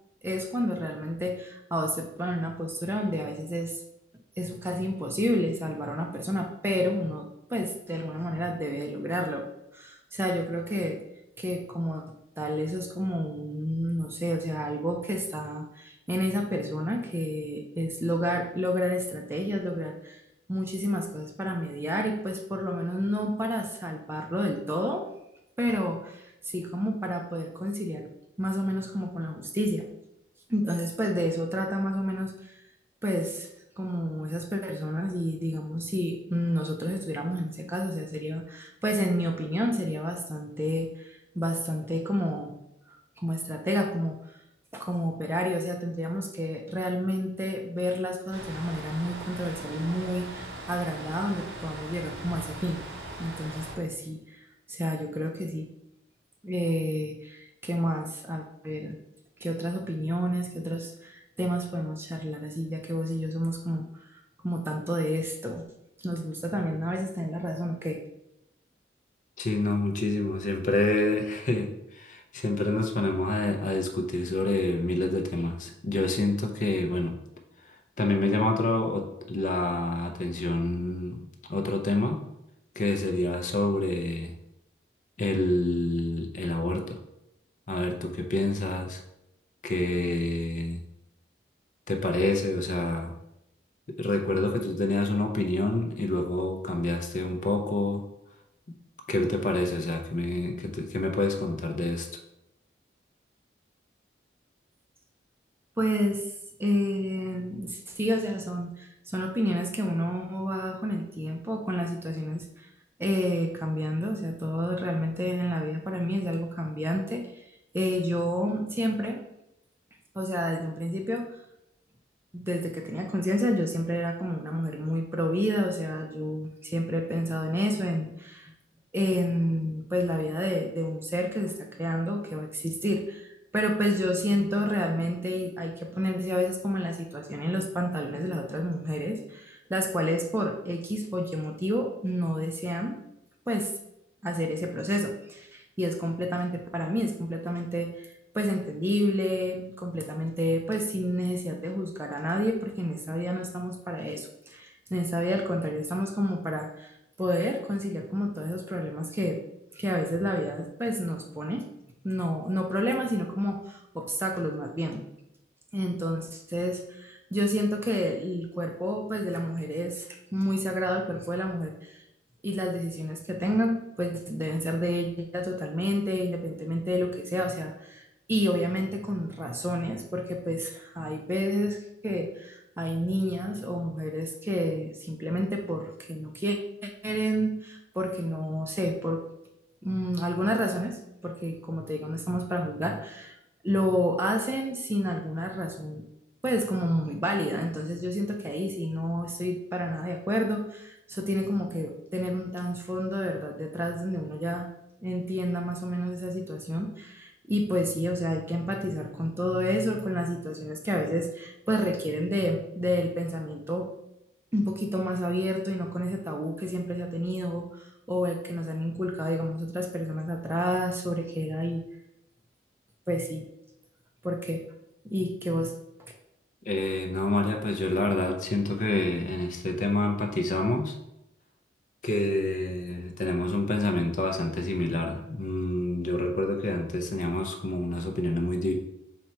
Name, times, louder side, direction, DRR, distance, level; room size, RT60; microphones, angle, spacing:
voice 1, 0.2-3.8 4.4-9.5 9.7-11.0 11.4-12.0 12.4-20.2 20.5-25.0 25.6-28.1 28.4-29.9 30.5-32.5 33.0-33.5 33.8-42.6 43.2-44.1 44.7-52.8 53.2-54.4 54.7-55.7 56.4-59.0 59.4-64.1 64.4-65.6 66.0-68.0 105.8-106.3 106.6-112.7 113.0-117.2 117.7-119.2 120.1-121.2 122.3-128.5 128.9-131.5 131.8-133.3 133.5-143.0 143.5-143.7 144.2-159.4 159.7-161.7 162.0-165.0 165.7-172.0 172.4-181.8 182.0-189.2 189.8-193.3 193.6-196.0 196.4-204.7 205.0-213.9 214.5-221.8 223.1-223.4 224.2-224.6 225.0-225.7, equal, 15° right, 2 dB, 0.4 m, -30 dB
sound 1, 48.3-53.8, right 2 dB, 70° right, 0.8 m, -40 dB
voice 2, 69.4-77.1 77.7-81.2 81.5-82.2 82.8-84.3 85.2-87.0 87.7-89.0 89.6-90.8 91.9-93.1 93.9-98.0 98.7-98.8 99.1-102.1 226.6-231.0 232.0-238.7, left 2 dB, 45° left, 5 dB, 0.5 m, -28 dB
4.4 x 2.8 x 4.4 m, 0.84 s
head